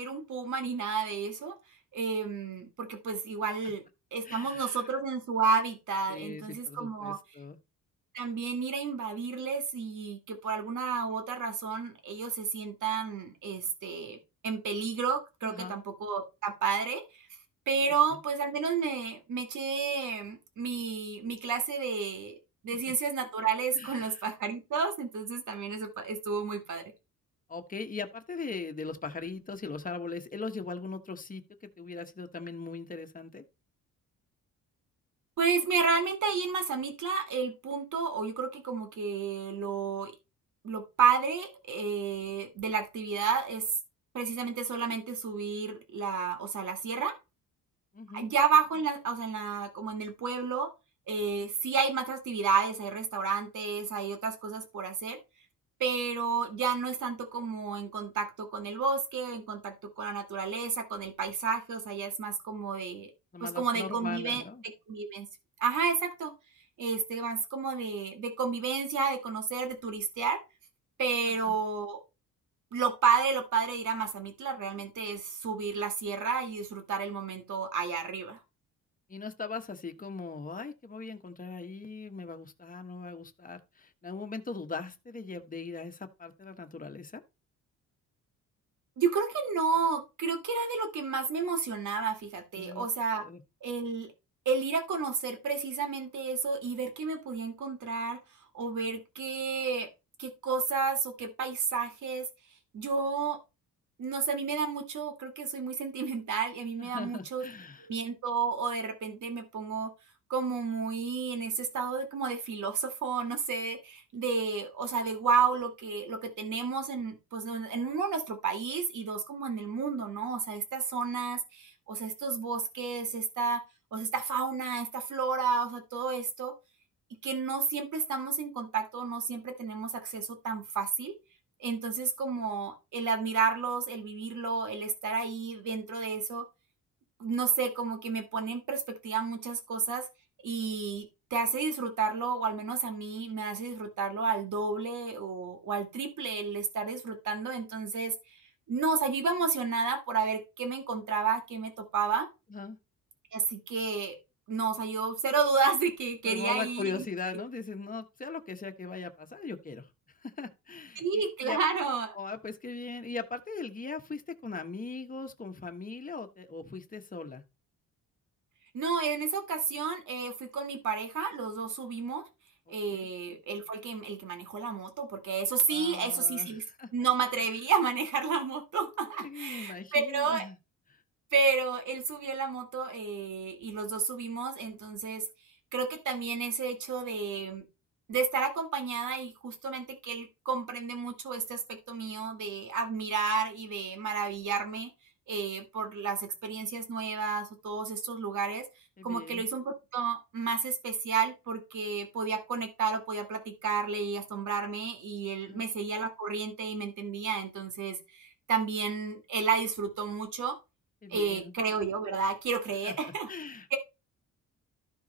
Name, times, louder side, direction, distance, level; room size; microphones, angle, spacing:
voice 1, 0.0-1.5 1.9-3.8 4.1-7.2 8.1-14.2 14.4-17.3 17.7-22.4 22.6-26.9 35.4-40.1 40.6-43.6 44.1-47.2 48.1-50.7 51.1-55.2 55.8-63.1 63.4-64.4 64.9-65.3 65.6-66.3 66.8-70.4 71.0-72.0 72.7-78.4 89.0-93.2 93.6-94.1 94.5-98.2 98.5-99.9 100.2-102.3 102.7-103.4 104.0-107.4 107.8-109.9 110.3-123.6 123.9-126.5 127.2-131.1 131.6-136.5 137.2-140.1 140.4-148.4 148.7-152.3 153.3-154.2 154.5-157.0 161.0-162.1 168.7-172.2 172.7-176.6 176.9-180.5 181.3-185.3 185.7-187.6 188.1-194.9 195.3-198.7 199.0-210.6 211.1-213.3 213.7-213.8, right 5 dB, 60° right, 2.3 m, -31 dB
voice 2, 4.2-4.9 6.1-7.6 15.4-15.8 17.8-17.9 22.8-22.9 23.7-24.2 27.5-33.4 47.9-48.3 63.3-64.6 71.2-71.6 79.1-87.2 92.6-92.9 93.2-93.4 106.8-107.9 152.5-152.8 156.2-159.9 160.2-161.6 162.1-167.4 172.7-173.1 175.7-176.9 178.8-180.6 199.0-199.4 205.5-205.7 211.0-211.5 212.8-213.8, left 4 dB, 25° left, 1.4 m, -40 dB
13.5 x 4.7 x 4.3 m
cardioid pair, 115°, 34 cm